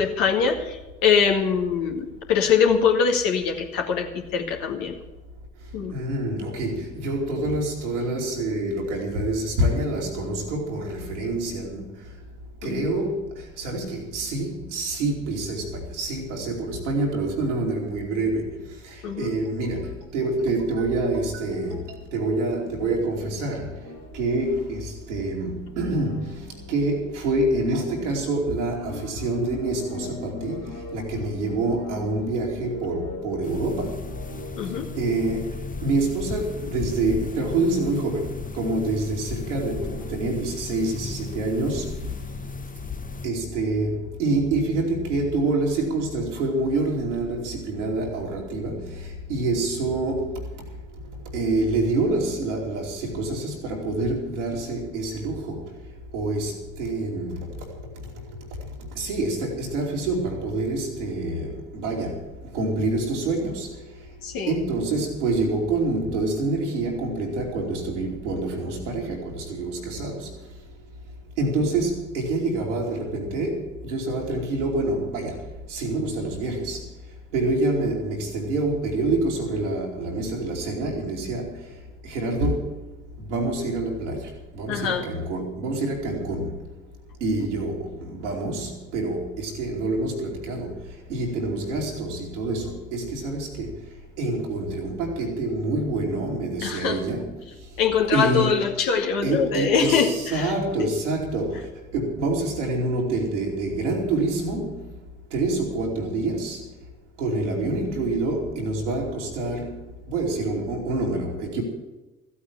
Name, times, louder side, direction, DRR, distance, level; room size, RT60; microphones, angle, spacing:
voice 1, 0.0-4.9 5.7-5.9 12.6-12.9 19.0-19.3 34.6-34.9 64.2-64.5 84.7-85.0 96.6-97.0 97.8-100.5 100.8-100.9, left 6 dB, 70° left, 2 dB, 2.1 m, -23 dB
voice 2, 5.9-11.9 12.6-13.3 13.6-18.6 18.8-23.7 24.1-26.3 26.7-34.0 35.0-35.5 35.8-41.9 43.2-50.3 51.3-55.6 56.1-57.6 59.0-62.2 62.5-63.7 64.5-70.3 71.4-75.4 75.7-76.8 77.3-81.5 82.0-82.7 83.3-86.6 87.2-90.8 91.1-93.7 94.2-97.3 98.1-98.6 99.2-101.7 101.9-104.8 105.3-106.6 107.2-109.7 110.1-111.6, right 2 dB, 80° right, -1 dB, 2.9 m, -26 dB
sound 1, 21.6-22.6 23.7-25.0 25.7-27.5 27.8-27.9 28.4-36.9 37.2-38.8 39.5-40.2, left 3 dB, 45° left, 2.8 m, -42 dB
sound 2, 33.4-43.3, left 4 dB, 25° left, 0.9 m, -36 dB
15.5 x 8.6 x 8.1 m, 1.1 s
figure-of-eight pair, 40°, 35 cm